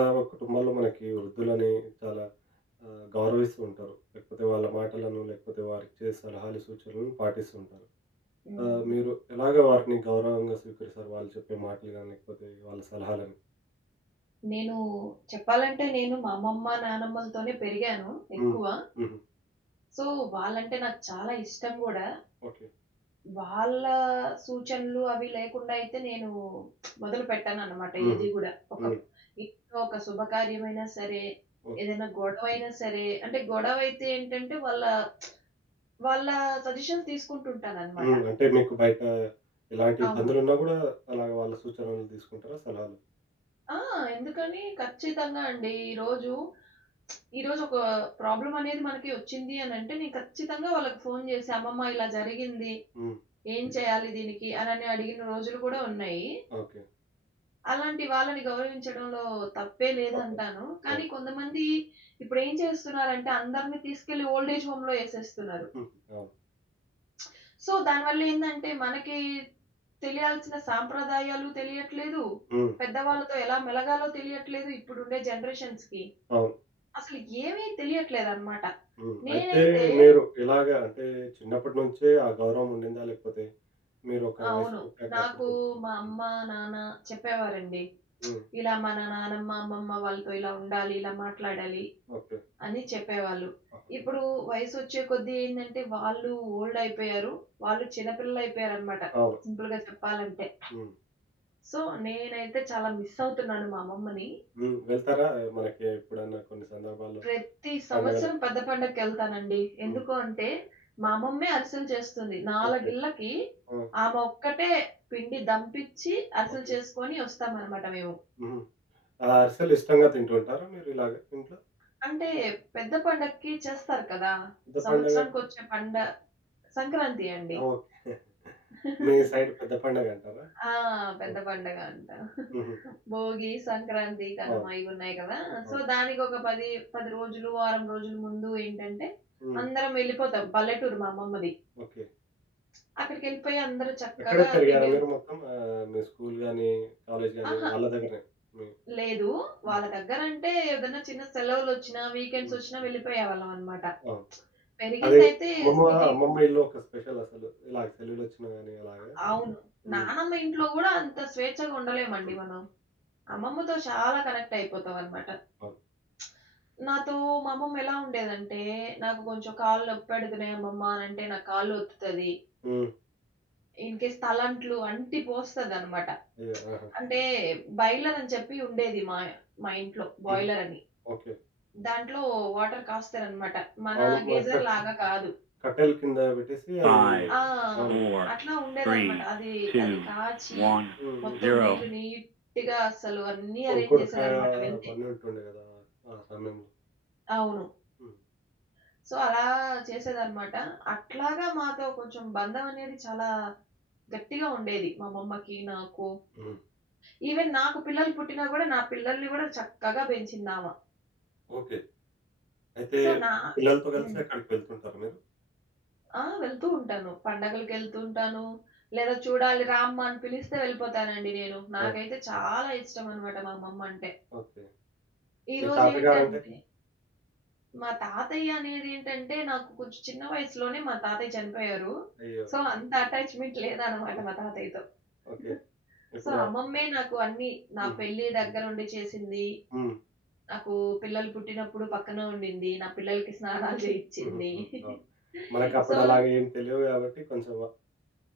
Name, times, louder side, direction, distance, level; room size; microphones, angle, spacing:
voice 1, 0.0-2.3 2.8-3.9 4.4-6.6 6.8-7.7 8.6-12.1 12.4-13.3 18.4-18.6 19.0-19.1 28.0-28.3 28.8-29.0 31.6-31.8 38.0-39.3 39.7-42.2 42.5-42.9 53.0-53.2 56.5-56.6 60.9-61.0 65.7-65.8 66.1-66.3 72.5-72.7 76.3-76.5 79.0-83.5 84.0-84.6 85.1-85.5 88.2-88.4 92.1-92.4 99.1-99.4 100.7-100.9 104.6-107.2 107.9-108.3 109.8-110.0 113.7-113.9 118.4-118.6 119.2-121.6 124.7-125.3 127.5-127.7 128.0-128.1 129.0-130.5 131.2-131.3 132.5-132.8 134.5-134.7 135.6-135.8 139.4-139.6 142.0-142.1 144.3-148.2 148.5-148.7 149.7-149.8 152.4-152.5 154.0-154.2 155.0-155.3 155.6-156.7 156.9-159.2 159.9-160.1 162.2-162.3 163.3-163.4 165.6-165.7 172.6-172.9 176.4-176.9 180.3-180.4 181.1-181.3 183.9-184.4 185.6-187.3 187.7-188.0 191.0-191.4 193.7-196.6 198.0-198.1 206.4-206.6 211.5-211.8 212.7-213.2 213.6-215.1 221.8-221.9 224.3-224.7 225.6-226.3 232.2-232.5 235.3-235.6 236.2-236.5 237.8-237.9 239.7-240.0 244.3-245.0 245.5-247.7, right 2 dB, 35° right, 3.2 m, -27 dB
voice 2, 8.4-8.9 14.4-18.8 19.9-22.2 23.2-26.7 27.0-28.5 28.8-28.9 29.7-31.3 31.8-35.1 36.0-38.1 40.0-40.3 43.7-46.5 47.3-52.8 53.4-56.4 57.6-65.7 67.3-69.5 70.0-72.4 72.8-76.1 76.9-78.8 79.2-80.1 84.4-87.9 88.2-91.9 92.6-93.5 93.9-99.1 99.4-100.5 101.6-104.4 107.2-110.7 111.0-113.5 113.9-118.2 122.0-124.5 124.8-126.2 126.7-127.6 128.7-129.3 130.5-139.1 139.5-141.5 143.0-145.0 147.4-147.7 148.9-154.0 154.8-155.7 156.0-156.1 159.1-162.7 163.3-165.4 166.8-172.4 173.8-176.2 176.9-180.8 181.7-185.4 187.3-188.0 188.2-190.8 191.2-192.2 192.6-194.9 197.3-197.7 199.1-203.5 204.1-206.2 207.0-210.7 213.0-213.5 213.9-214.2 216.1-218.6 218.9-224.1 225.5-226.6 227.7-234.8 235.4-235.6 236.2-239.6 240.5-245.0 245.3-246.2, right 2 dB, 20° right, 4.1 m, -31 dB
Male speech man speaking, 186.8-187.3 187.9-188.3 188.9-189.2 189.7-190.1 190.5-190.9 191.3-191.8, right 6 dB, 85° right, 0.5 m, -24 dB
9.4 x 3.3 x 3.2 m
head